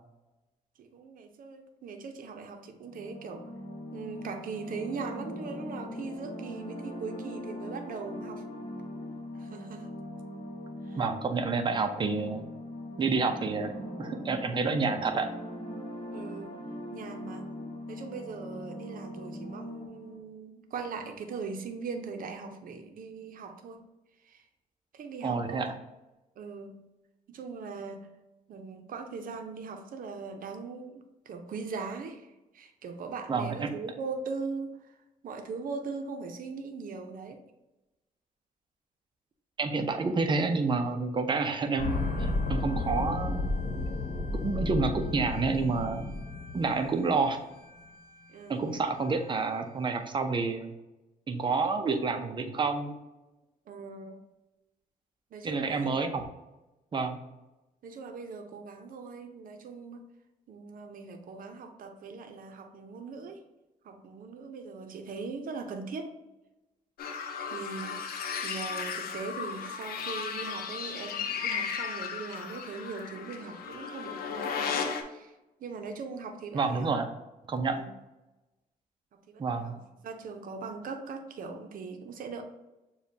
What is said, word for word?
Chị cũng ngày xưa ngày trước chị học đại học chị cũng thế, kiểu ừm, cả kỳ thấy nhàn lắm, nhưng mà lúc nào thi giữa kỳ với thi cuối kỳ thì mới bắt đầu học. Mà công nhận lên đại học thì đi đi học thì em em thấy nó nhàn thật ạ. Ừ, nhàn mà. Nói chung bây giờ đi làm rồi chỉ mong quay lại cái thời sinh viên, thời đại học để đi học thôi. Thích đi học Ôi thế ạ. hơn. Ừ. Nói chung là ừ, quãng thời gian đi học rất là đáng, kiểu quý giá ấy. Kiểu có bạn Vâng, bè các em thứ vô tư, mọi thứ vô tư, không phải suy nghĩ nhiều đấy. em hiện tại cũng thấy thế, nhưng mà có cái là em em không khó, cũng nói chung là cũng nhàn ấy, nhưng mà lúc nào em cũng lo, em cũng Ừ. sợ không biết là sau này học xong thì mình có việc làm ổn định không, Ừ. Nói nên chung là em là mới học. Vâng. nói chung là bây giờ cố gắng thôi. Nói chung ừ, mình phải cố gắng học tập, với lại là học ngôn ngữ ấy. Học ngôn ngữ bây giờ chị thấy rất là cần thiết. Thì là thực tế thì sau khi đi học ấy, à, đi học xong rồi đi làm ấy, thấy nhiều thứ mình học cũng không được phù hợp lắm. Nhưng mà nói chung học thì vẫn Vâng phải đúng rồi học. ạ, công nhận. Ừ, học thì vẫn phải Vâng. học. Ra trường có bằng cấp các kiểu thì cũng sẽ đỡ.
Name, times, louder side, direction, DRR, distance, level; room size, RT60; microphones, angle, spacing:
voice 1, 0.8-3.5 3.9-8.4 9.4-9.9 10.8-11.0 16.1-16.6 16.9-17.5 17.9-23.8 24.2-24.4 24.9-25.6 26.4-26.8 27.3-28.1 28.5-32.3 32.5-35.0 35.2-37.4 48.3-48.7 53.7-54.2 55.3-55.9 57.8-60.0 60.5-63.4 63.8-66.1 67.4-75.3 75.6-77.0 77.7-77.9 79.1-79.8 80.0-82.4, right 4 dB, 65° right, 6 dB, 0.7 m, -40 dB
sound 1, 2.8-20.2, left 1 dB, 30° left, 1.1 m, -41 dB
voice 2, 10.9-12.4 13.0-13.7 14.0-15.3 25.2-25.7 33.3-33.7 39.6-43.4 44.3-46.1 46.5-47.4 48.5-50.7 51.3-53.0 55.4-56.3 56.9-57.2 76.5-77.1 77.5-77.8 79.4-79.7, right 4 dB, 30° right, 6 dB, 0.6 m, -29 dB
sound 2, 41.8-48.0 48.3-48.4, left 2 dB, 60° left, 1.0 m, -33 dB
sound 3, 67.0-75.0, left 6 dB, 80° left, 0.6 m, -35 dB
6.8 x 2.3 x 2.7 m, 1.0 s
cardioid pair, 95°, 15 cm